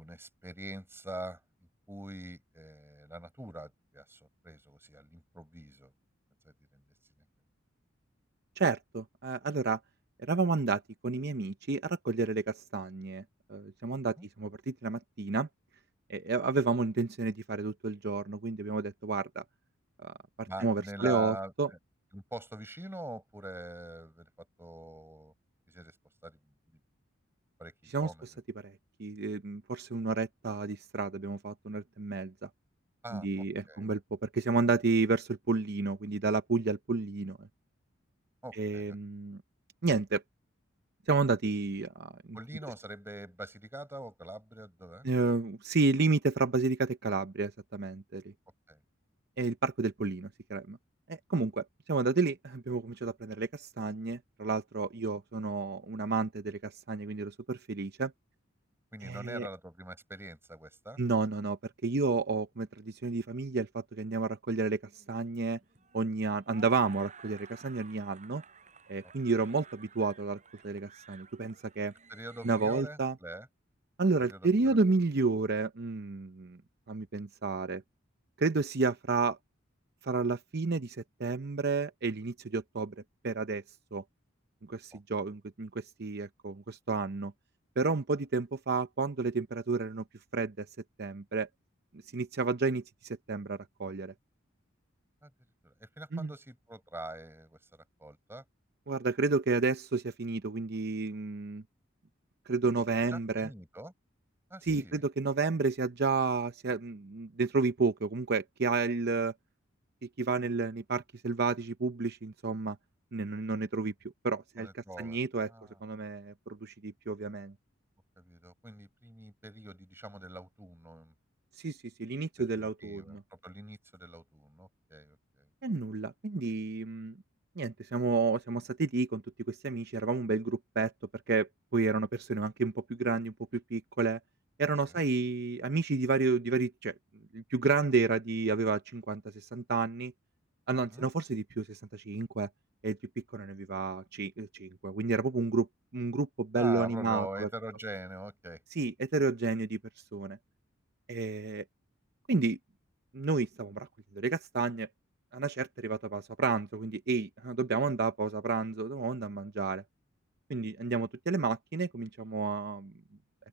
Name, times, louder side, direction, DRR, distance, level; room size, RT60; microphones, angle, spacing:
voice 1, 0.0-1.4 1.9-5.9 6.4-6.8 14.2-14.3 20.5-21.5 22.1-25.3 25.7-26.0 26.2-26.4 27.6-28.3 33.0-33.9 38.4-39.0 42.3-45.1 48.7-48.8 58.9-61.0 72.1-73.5 74.2-74.8 84.9-85.0 95.2-95.3 95.6-98.4 103.1-103.9 104.5-105.1 114.6-115.2 115.5-115.8 118.2-121.1 122.5-125.5 134.9-135.0 140.9-141.1 146.5-148.6, right 1 dB, 10° right, 5.6 m, -44 dB
voice 2, 8.6-9.8 10.2-13.2 13.5-15.5 16.1-19.4 20.0-21.7 27.9-28.3 28.6-28.7 29.0-32.5 33.1-37.4 38.6-39.4 39.8-40.2 41.1-42.4 45.0-48.2 49.4-50.8 51.1-58.1 59.0-59.5 61.0-65.6 65.9-68.4 68.9-71.9 72.4-73.1 74.0-76.6 76.9-77.8 78.4-79.4 80.0-82.9 83.2-83.6 83.9-84.0 84.7-87.3 87.8-90.0 90.3-90.7 91.0-91.5 92.1-94.1 96.1-96.3 98.9-101.6 102.5-103.5 104.6-109.3 110.0-112.8 113.1-113.9 114.2-115.5 115.8-117.5 121.6-123.2 125.6-127.2 127.6-130.9 131.3-134.2 134.6-136.9 137.3-140.1 140.7-142.5 142.8-143.0 143.3-145.7 145.9-147.5 148.8-149.8 150.1-150.4 151.1-151.6 152.3-152.6 153.1-153.9 154.1-154.9 155.3-159.8 160.5-162.9, right 4 dB, 55° right, 0.7 m, -31 dB
sound 1, 64.9-72.8, right 5 dB, 35° right, 6.1 m, -54 dB
open air
head